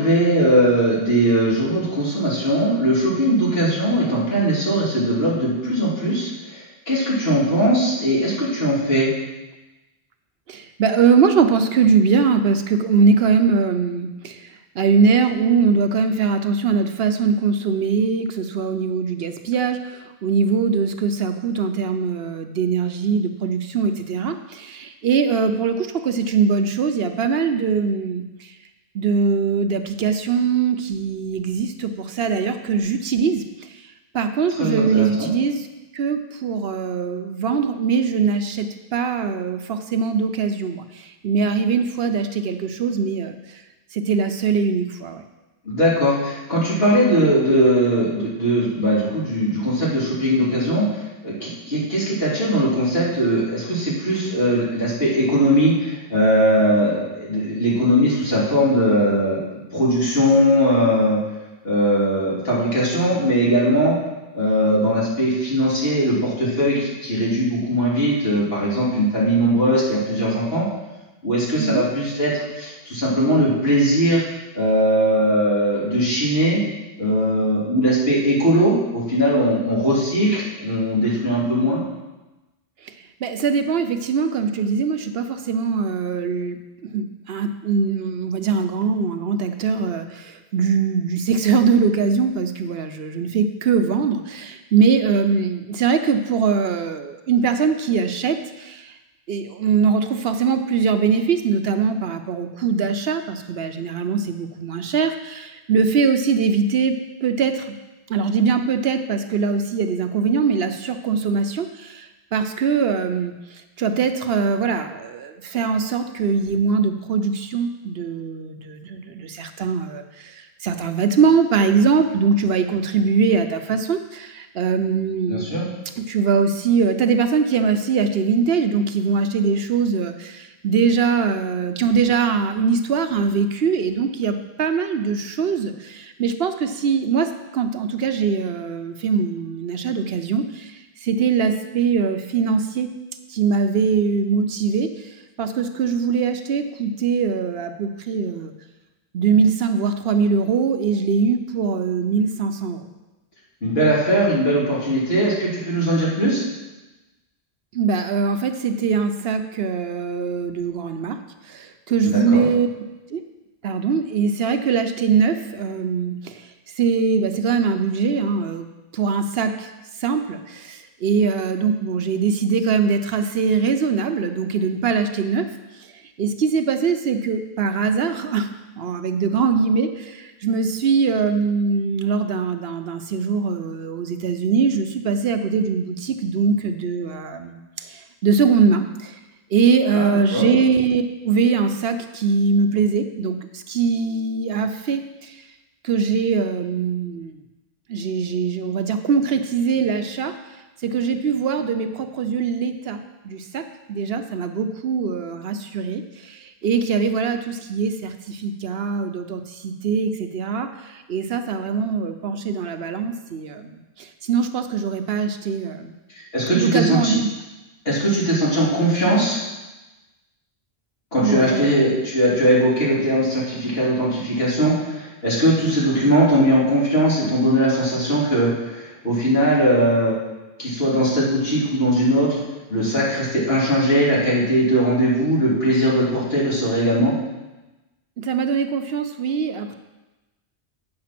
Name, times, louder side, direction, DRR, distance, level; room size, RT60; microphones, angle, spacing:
voice 1, 0.0-9.1 34.5-35.3 45.6-61.2 61.6-64.0 64.3-70.7 71.2-74.2 74.5-76.6 77.0-81.8 125.3-125.6 153.6-156.4 162.0-162.4 189.9-190.5 216.3-217.1 217.8-219.4 221.1-230.2 230.6-232.4 232.7-237.1, equal, 65° left, -7 dB, 3.2 m, -19 dB
voice 2, 10.5-14.5 14.7-28.5 28.9-33.8 34.1-35.7 35.9-43.6 43.9-45.2 71.6-71.8 82.8-82.9 83.2-86.6 86.9-99.0 99.3-106.9 107.2-107.7 108.1-125.5 126.0-142.9 143.3-148.5 149.1-152.9 157.7-161.2 161.5-162.7 163.1-163.2 163.6-166.5 166.8-168.7 168.9-169.7 170.0-175.5 176.2-178.5 178.8-189.2 189.5-195.4 195.8-197.4 197.9-200.3 200.8-203.6 203.9-215.9 216.5-217.3 221.2-221.7 238.2-239.7, right 5 dB, 70° right, 8 dB, 0.9 m, -22 dB
8.8 x 6.5 x 5.9 m, 1.1 s
omnidirectional pair, 1.1 m